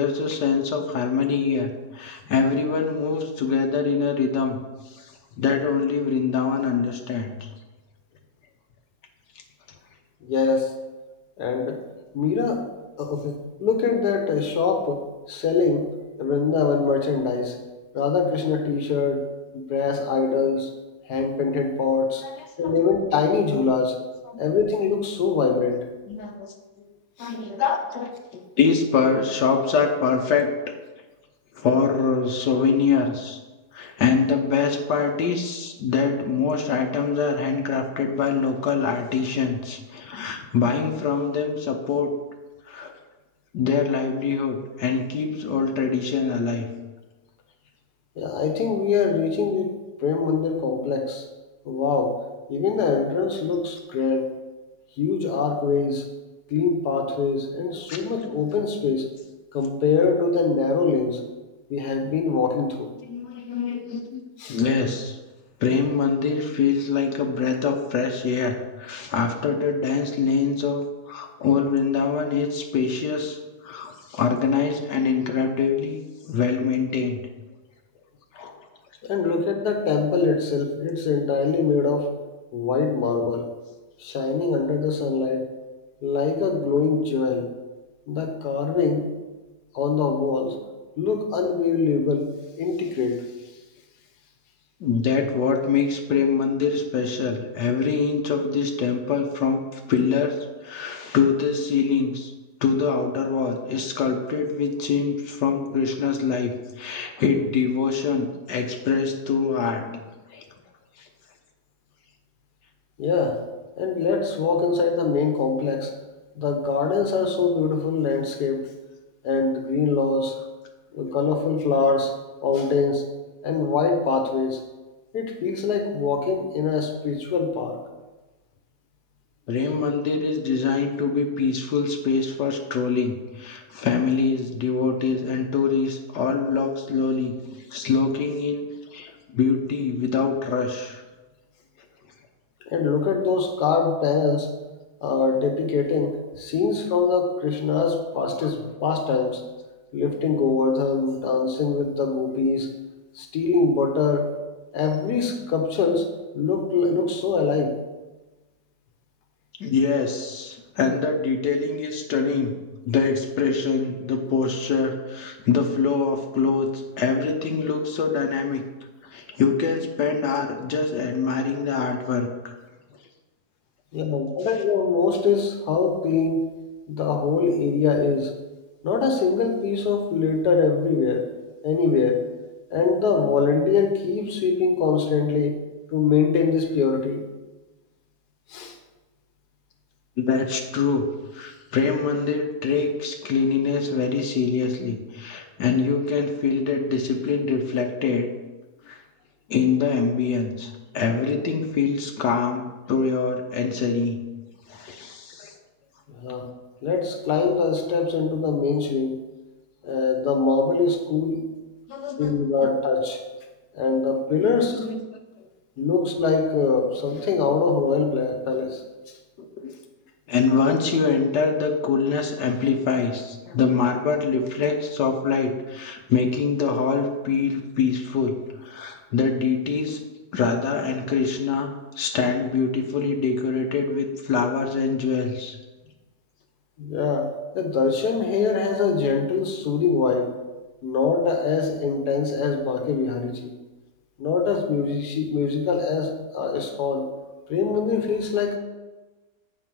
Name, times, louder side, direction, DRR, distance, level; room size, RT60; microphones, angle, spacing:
voice 1, 0.0-4.6 4.9-7.4 22.2-22.8 24.2-24.4 26.1-26.5 27.2-30.7 31.5-33.4 33.7-42.1 42.7-42.9 43.5-46.7 57.9-58.0 63.0-64.2 64.5-65.2 65.6-73.4 73.6-76.0 76.2-77.3 78.3-78.6 83.2-83.3 94.8-100.4 100.6-102.3 102.6-110.4 111.0-111.1 129.5-141.0 148.4-148.5 159.6-162.6 162.8-168.6 169.1-172.6 190.2-191.1 191.3-198.3 198.9-199.0 199.5-204.2 204.7-205.5 211.9-212.7 214.4-215.0 215.8-215.9 219.4-219.7 220.3-230.0 230.3-235.6, left 5 dB, 90° left, 3 dB, 1.5 m, -24 dB
voice 2, 10.2-10.7 11.4-11.8 12.1-12.6 13.0-15.9 16.2-17.6 17.9-19.2 19.5-20.7 21.1-22.2 22.6-24.0 24.4-25.9 27.2-27.3 48.2-49.7 50.0-51.2 51.6-52.2 52.5-54.3 55.0-56.0 56.5-59.1 59.5-61.2 61.7-62.9 64.4-64.6 79.0-82.1 82.5-83.4 84.0-85.5 86.0-87.5 88.1-89.1 89.7-90.6 91.0-92.3 92.6-93.2 113.0-113.4 113.8-115.9 116.4-118.6 119.2-120.3 120.9-122.1 122.4-123.0 123.4-124.6 125.1-127.8 142.7-144.5 145.0-149.4 149.9-152.7 153.1-154.3 154.7-156.0 156.3-157.8 173.9-176.5 176.9-178.3 178.8-181.2 181.6-182.2 182.7-185.6 185.9-187.2 188.5-188.7 206.2-206.5 206.8-209.2 209.8-211.4 212.2-213.2 213.7-214.9 215.8-218.8 236.8-237.3 237.5-240.3 240.8-243.5 244.2-247.0 247.5-248.6, left 5 dB, 70° left, 5 dB, 1.4 m, -23 dB
7.9 x 4.4 x 6.1 m, 1.1 s
omnidirectional pair, 1.8 m